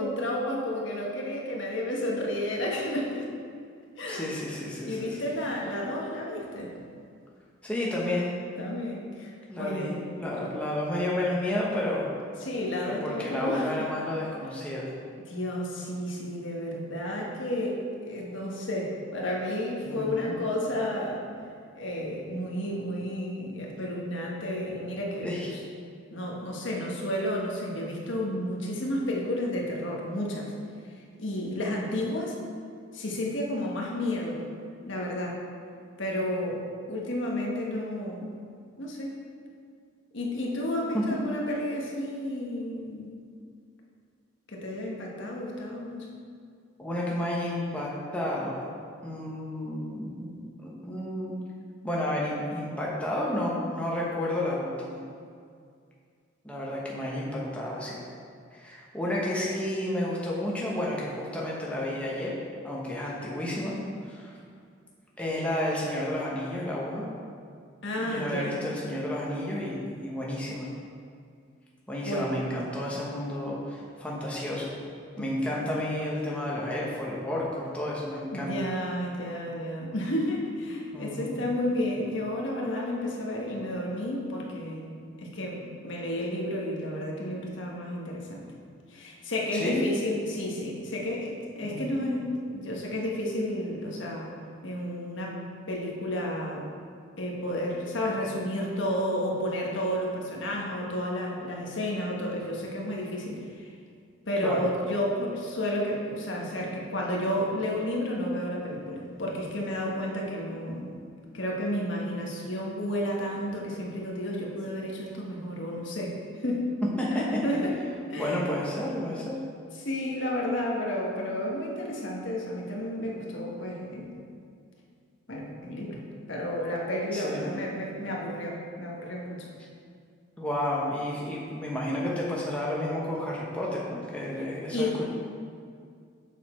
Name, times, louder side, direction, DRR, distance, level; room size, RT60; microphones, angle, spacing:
voice 1, 0.0-3.3 4.0-4.3 4.8-6.7 8.6-10.0 10.3-10.5 12.4-13.7 15.3-21.2 21.7-25.3 26.1-30.5 31.2-32.4 32.9-34.4 34.9-35.3 36.0-36.6 36.9-38.3 38.8-39.2 40.1-43.1 44.5-46.1 67.8-68.5 72.0-72.4 75.2-75.3 78.3-84.9 85.2-88.5 88.9-94.3 94.6-95.3 95.7-96.7 97.2-103.7 104.3-111.0 111.3-116.1 116.4-116.7 117.2-117.7 118.1-118.4 119.7-124.1 125.3-126.0 126.3-129.5 134.7-135.0, left 1 dB, 70° left, -2 dB, 1.3 m, -31 dB
voice 2, 4.1-5.2 7.6-8.3 9.5-12.1 12.8-14.9 19.9-20.4 25.2-25.5 40.9-41.1 46.8-48.7 49.0-51.4 51.8-55.0 56.4-58.0 58.5-62.4 62.6-64.4 65.2-67.1 68.0-70.7 71.9-74.7 75.2-78.6 80.9-81.5 89.5-89.8 91.6-92.0 104.4-104.6 116.8-117.4 118.2-119.4 127.1-127.5 130.4-135.1, left 1 dB, 5° left, -5 dB, 1.0 m, -31 dB
7.3 x 6.7 x 4.4 m, 2.2 s
head